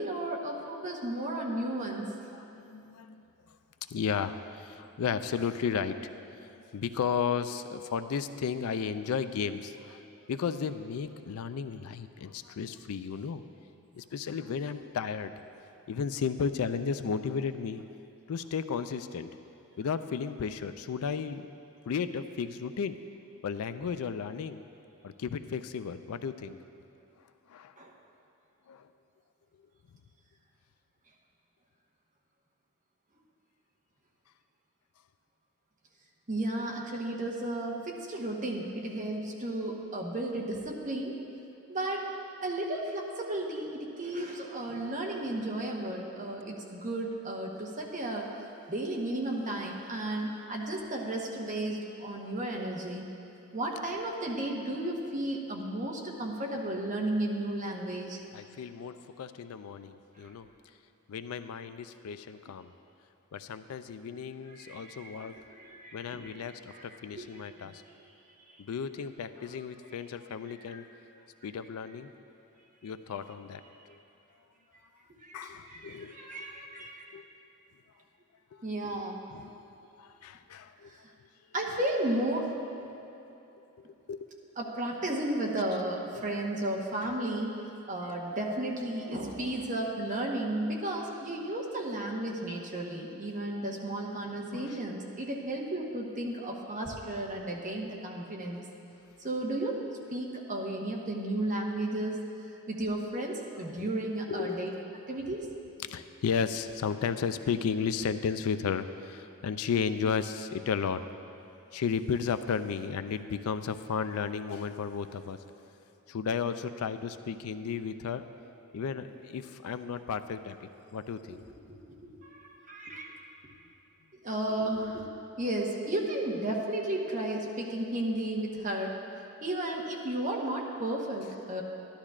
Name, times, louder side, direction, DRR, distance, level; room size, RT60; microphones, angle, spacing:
voice 1, 0.0-2.1 27.8-27.9 36.3-41.2 41.7-42.1 42.4-48.3 48.7-53.1 53.5-58.2 60.2-60.3 64.5-67.3 67.6-67.8 70.6-70.8 75.2-77.0 78.6-79.2 80.9-81.0 81.5-82.6 84.6-87.6 87.9-98.6 99.2-102.2 102.7-104.7 105.1-105.5 121.5-123.1 124.2-125.1 125.4-128.9 129.4-131.6, right 1 dB, 35° right, -1 dB, 1.1 m, -34 dB
voice 2, 2.3-3.2 3.9-13.4 13.9-15.3 15.9-17.8 18.3-19.3 19.8-21.5 21.9-23.0 23.4-24.6 25.0-26.6 27.5-27.7 28.7-28.9 58.3-60.5 61.1-62.7 63.3-65.3 65.9-67.8 68.6-70.9 71.1-72.1 72.8-73.6 73.9-74.0 75.3-76.5 76.7-77.3 78.5-78.6 79.3-79.5 80.0-80.9 83.8-84.3 86.1-86.3 87.0-87.1 94.5-94.8 103.7-103.9 104.3-104.7 105.8-111.0 111.7-115.4 116.1-118.2 118.7-121.4, left 6 dB, 75° left, 11 dB, 0.4 m, -34 dB
12.5 x 12.0 x 2.4 m, 3.0 s
head